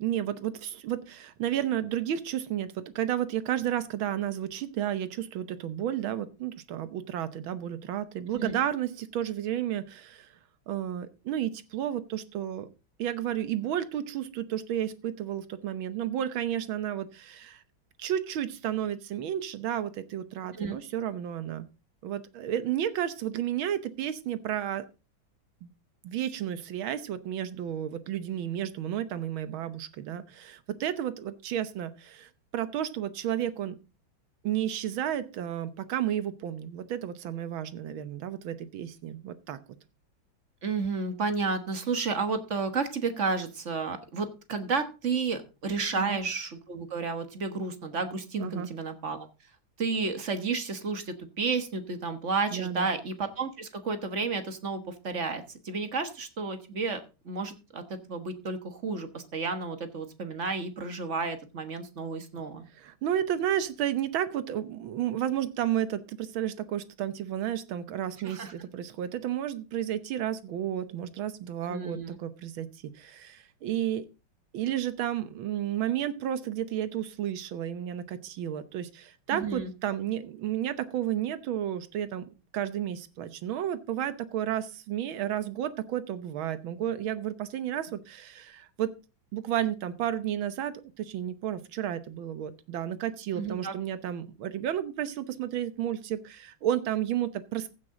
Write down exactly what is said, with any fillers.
Не, вот вот вс вот, наверно, других чувств нет. Вот когда вот я каждый раз, когда она звучит, да, я чувствую вот эту боль, да, вот, ну, то, что а, утраты, да, боль утраты, Мгм. благодарность и в то же время, а, ну и тепло, вот то, что я говорю, и боль ту чувствую, то, что я испытывала в тот момент. Но боль, конечно, она вот чуть-чуть становится меньше, да, вот этой утраты, но Мгм. всё равно она. Вот, э, мне кажется, вот для меня эта песня про вечную связь вот между вот людьми, между мной там и моей бабушкой, да. Вот это вот вот честно про то, что вот человек, он не исчезает, а, пока мы его помним. Вот это вот самое важное, наверно, да, вот в этой песне. Вот так вот. Мгм. Понятно. Слушай, а вот, э, как тебе кажется, вот когда ты решаешь, грубо говоря, вот тебе грустно, да, грустинка на Ага. тебя напала, ты садишься слушать эту песню, ты там плачешь, Да-да. да, и потом через какое-то время это снова повторяется. Тебе не кажется, что тебе может от этого быть только хуже, постоянно вот это вот вспоминая и проживая этот момент снова и снова? Ну, это, знаешь, это не так вот, м, возможно, там этот, ты представляешь такое, что там, типа, знаешь, там к раз в месяц это происходит. Это может произойти раз в год, может, раз в два года М. такое произойти. И или же там, м, момент просто где-то я это услышала и меня накатило. То есть так вот Мгм. там не у меня такого нету, что я там каждый месяц плачу. Но вот бывает такое раз в ме раз в год, такое-то бывает. Могу я говорю, последний раз вот вот буквально там пару дней назад, точнее, не пару, вчера это было, вот, да, накатило, Мгм. потому что у Так. меня там ребенок попросил посмотреть этот мультик. Он там ему-то прос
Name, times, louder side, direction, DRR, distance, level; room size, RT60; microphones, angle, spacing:
voice 1, 0.0-10.3 10.7-12.7 13.0-17.6 18.0-21.7 22.0-24.9 25.6-25.7 26.0-33.8 34.4-39.6 45.9-46.2 48.4-48.7 52.5-52.9 62.7-72.7 73.0-74.1 74.5-88.9 89.3-97.7, right 11 dB, 75° right, 13 dB, 1.7 m, -32 dB
voice 2, 40.6-49.3 49.8-62.6 68.2-68.5 71.7-72.2 79.3-79.7 93.4-93.7, right 4 dB, 40° right, 8 dB, 1.4 m, -32 dB
15.5 x 8.6 x 3.7 m, 0.31 s
omnidirectional pair, 2.3 m